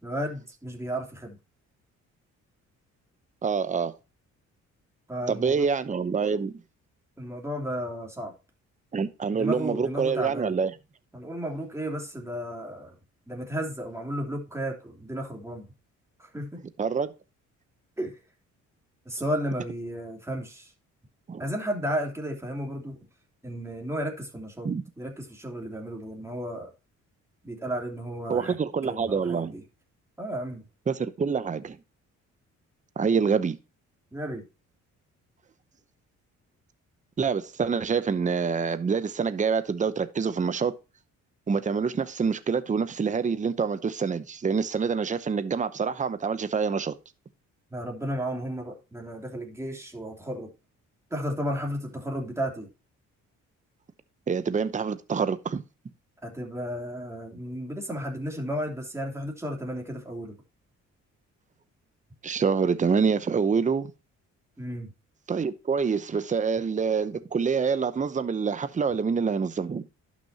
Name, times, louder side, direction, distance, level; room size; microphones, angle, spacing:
voice 1, 0.0-1.4 5.1-5.7 7.2-8.3 9.3-10.5 11.1-13.0 13.3-15.7 16.2-16.6 18.0-18.2 19.0-20.7 21.4-23.0 23.4-24.7 25.0-26.7 27.4-28.6 28.8-29.6 30.2-30.7 34.1-34.4 47.7-50.5 51.1-52.7 56.2-60.4 64.6-64.9, equal, 10° right, 3.0 m, -33 dB
voice 2, 3.4-3.9 5.3-6.6 8.9-10.7 16.8-17.1 21.3-21.4 24.6-24.8 28.3-29.5 30.9-31.8 33.0-33.6 37.2-40.7 41.5-47.0 54.3-55.6 62.2-63.9 65.3-69.8, right 5 dB, 25° right, 0.8 m, -26 dB
11.5 x 6.2 x 2.8 m
cardioid pair, 90°, 30 cm